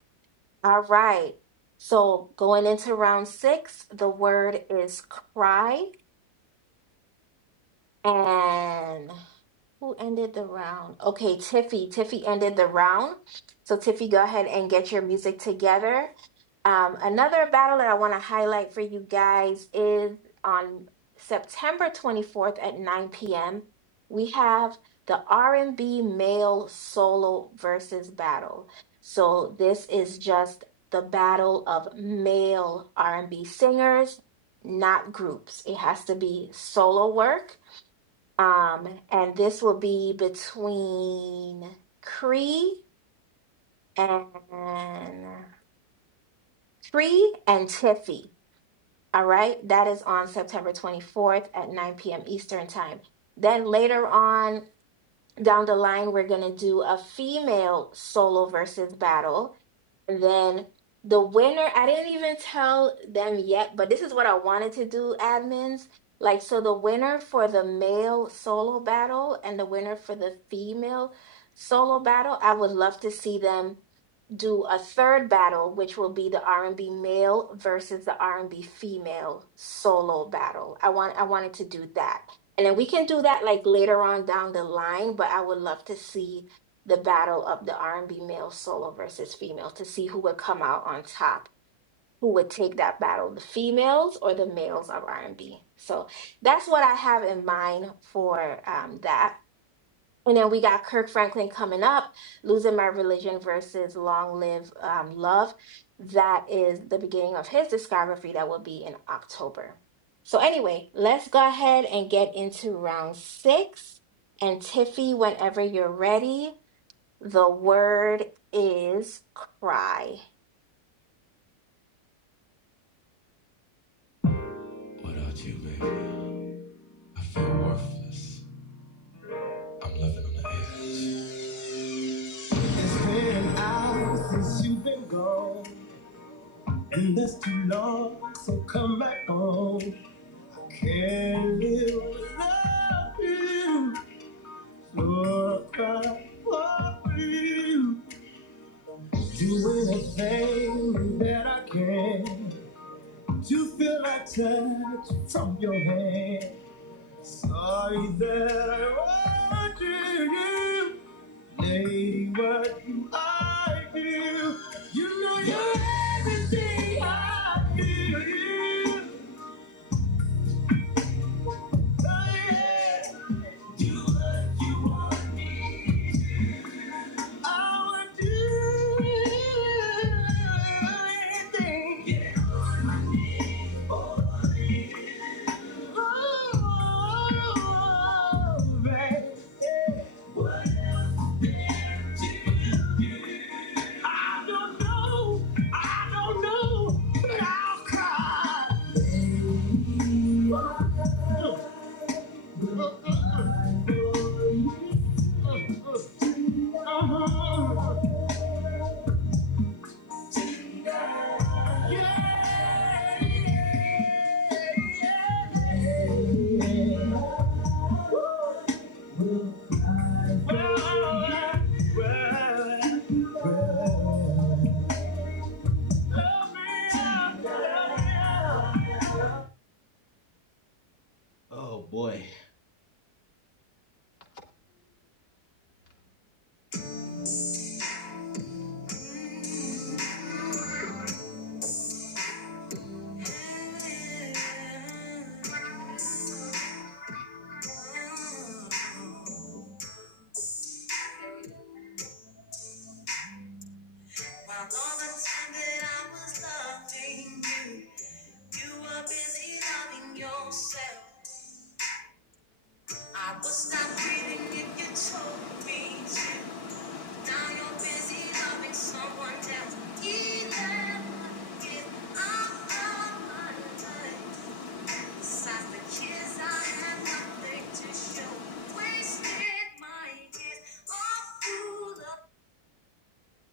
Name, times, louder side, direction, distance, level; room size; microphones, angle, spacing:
voice 1, 0.6-1.3 1.8-5.9 8.0-9.2 9.8-13.4 13.7-16.1 16.6-20.2 20.4-20.8 21.3-23.6 24.1-24.8 25.1-30.5 30.9-34.1 34.6-37.4 37.7-37.8 38.4-41.8 42.0-42.8 44.0-44.2 44.5-45.5 46.9-48.2 49.1-53.0 53.4-54.6 55.4-59.5 60.1-60.6 61.0-65.8 66.2-73.7 74.3-82.2 82.6-86.4 86.9-91.4 92.2-95.6 95.9-99.4 100.3-109.8 110.3-113.9 114.4-116.5 117.2-120.2, right 8 dB, 65° right, 1.5 m, -24 dB
voice 2, 124.2-128.8 129.1-229.5 231.5-232.5, left 1 dB, 10° left, 2.1 m, -27 dB
voice 3, 236.7-262.1 262.9-274.6 274.9-282.2, left 2 dB, 90° left, 4.2 m, -36 dB
Water, 263.7-279.4, left 5 dB, 60° left, 2.1 m, -40 dB
21.0 x 7.8 x 2.6 m
omnidirectional pair, 1.8 m